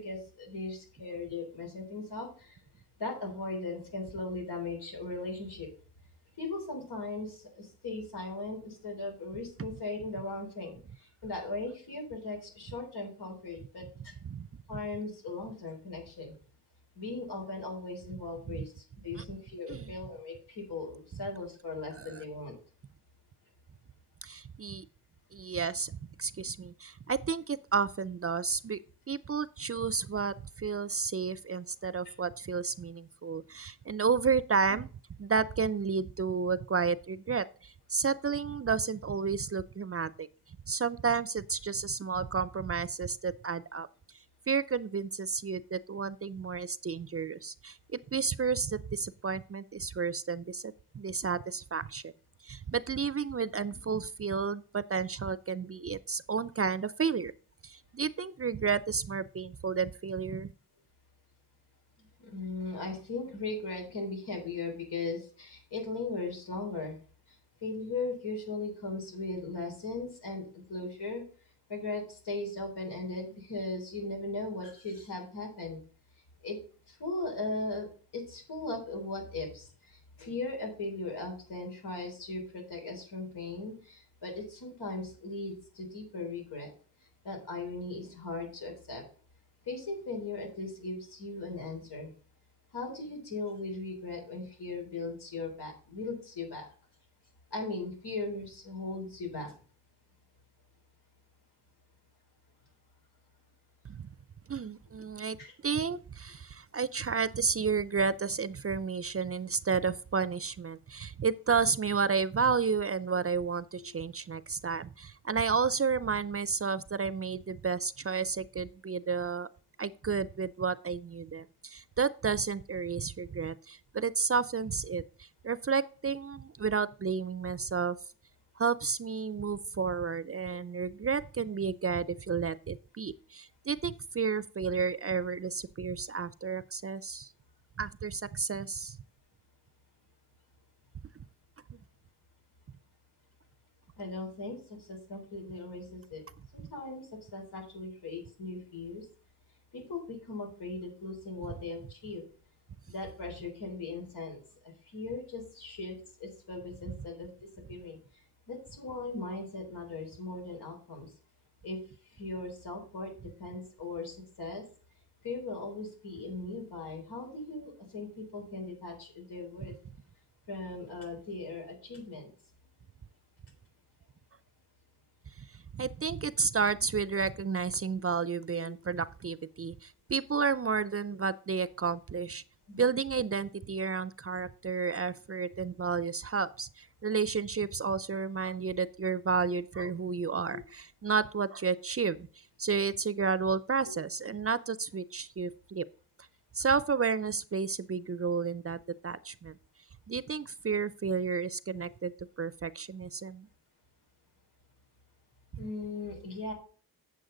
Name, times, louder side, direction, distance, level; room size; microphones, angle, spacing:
voice 1, 0.0-2.6 3.0-5.7 6.4-10.8 11.2-14.1 14.7-16.3 17.0-22.6 34.7-34.8 62.0-67.0 67.6-71.2 71.7-75.8 76.4-76.6 76.9-86.7 87.2-89.0 89.7-92.1 92.7-96.7 97.5-99.5 105.4-105.5 129.6-129.7 130.5-130.6 144.0-146.2 146.7-149.1 149.7-152.2 152.9-154.4 154.9-157.3 157.7-158.0 158.5-161.1 161.6-161.8 162.1-164.6 165.2-169.7 170.5-172.3 178.7-178.8 182.7-182.8 190.5-190.6 193.8-193.9 201.8-201.9 205.6-206.5, left 3 dB, 90° left, 3.7 m, -38 dB
voice 2, 24.2-24.9 25.3-28.8 29.1-34.9 35.2-40.3 40.7-43.9 44.5-52.1 52.4-57.3 57.6-60.5 103.9-104.1 104.5-105.4 105.6-119.5 119.8-128.0 128.6-137.3 137.8-139.0 141.7-141.8 175.4-175.5 175.7-182.4 182.8-192.3 192.6-195.8 196.5-199.5 200.1-202.1 202.4-203.5, right 5 dB, 35° right, 0.5 m, -31 dB
8.6 x 8.0 x 3.8 m
cardioid pair, 55°, 39 cm